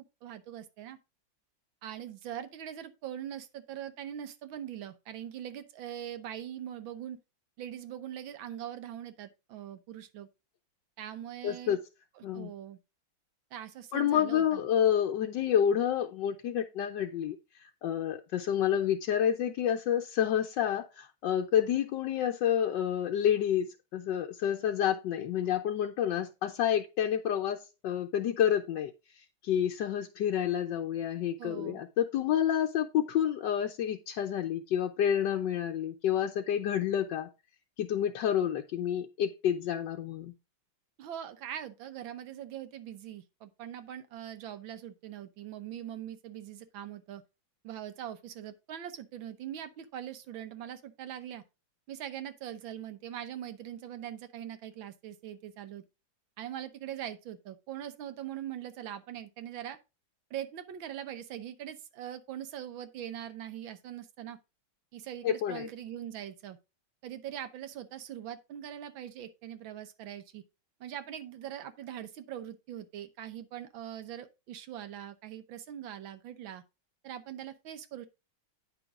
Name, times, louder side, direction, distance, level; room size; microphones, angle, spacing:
voice 1, 0.2-1.0 1.8-7.2 7.6-10.3 11.0-11.8 12.1-12.8 13.5-14.6 31.4-31.8 41.0-47.2 47.6-51.4 51.9-55.8 56.4-59.8 60.3-64.4 64.9-66.6 67.0-70.4 70.8-76.6 77.0-78.1, right 10 dB, 70° right, 1.6 m, -42 dB
voice 2, 11.4-11.8 12.2-12.5 13.9-17.4 17.8-28.9 29.4-37.3 37.8-40.3 65.2-65.7, left 9 dB, 70° left, 1.3 m, -29 dB
9.3 x 6.0 x 3.6 m
omnidirectional pair, 2.3 m